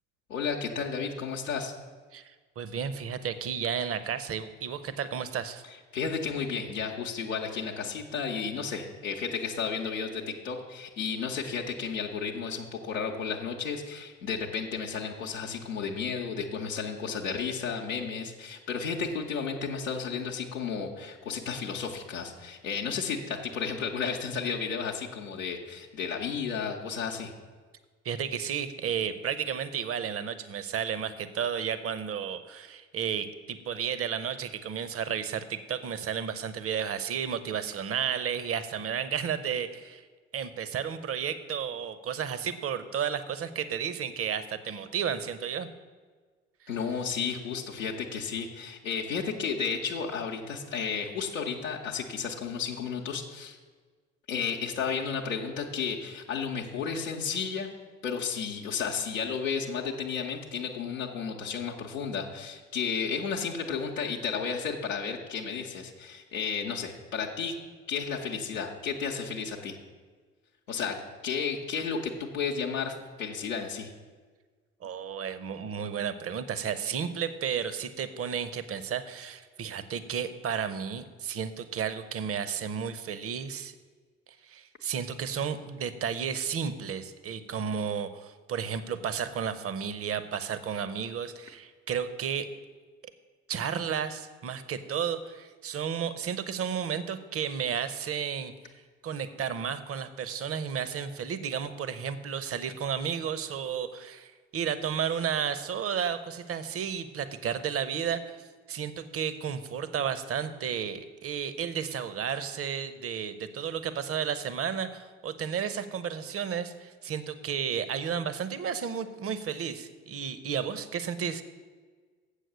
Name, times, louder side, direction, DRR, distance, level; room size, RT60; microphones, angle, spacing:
voice 1, 0.3-1.7 5.9-27.3 46.7-53.6 54.3-57.7 58.0-67.5 67.9-69.8 70.7-71.0 71.2-73.9, left 6 dB, 85° left, -2 dB, 0.7 m, -33 dB
voice 2, 2.1-5.6 28.0-40.1 40.3-45.7 46.6-46.8 74.8-83.7 84.4-92.5 93.5-98.7 99.0-121.4, right 7 dB, 35° right, 13 dB, 0.8 m, -33 dB
7.6 x 6.5 x 6.7 m, 1.5 s
figure-of-eight pair, 50°, 38 cm